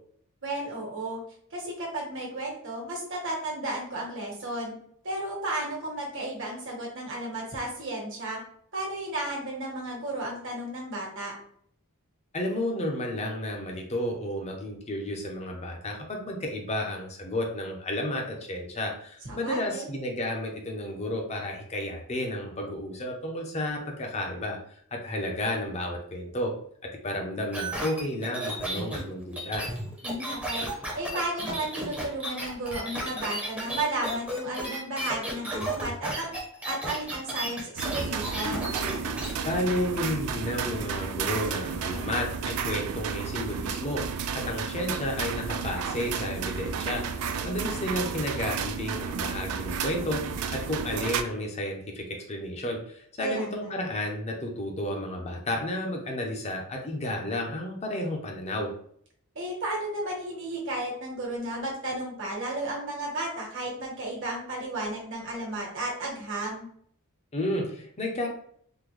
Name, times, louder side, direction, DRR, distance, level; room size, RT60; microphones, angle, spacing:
voice 1, 0.4-1.2 1.5-4.7 5.0-8.4 8.7-11.3 19.2-19.9 30.0-30.7 30.9-36.3 36.6-38.7 47.6-47.8 53.2-53.7 59.3-66.7, right 2 dB, 60° right, -2 dB, 1.2 m, -33 dB
voice 2, 12.3-26.5 27.0-29.6 39.4-50.2 50.5-58.7 67.3-68.3, left 1 dB, 30° left, 2 dB, 0.6 m, -32 dB
sound 1, 27.5-39.3 39.7-39.8, right 1 dB, 5° right, 0.7 m, -33 dB
sound 2, 37.8-51.2, right 6 dB, 85° right, 0.3 m, -32 dB
3.6 x 2.2 x 3.1 m, 0.63 s
head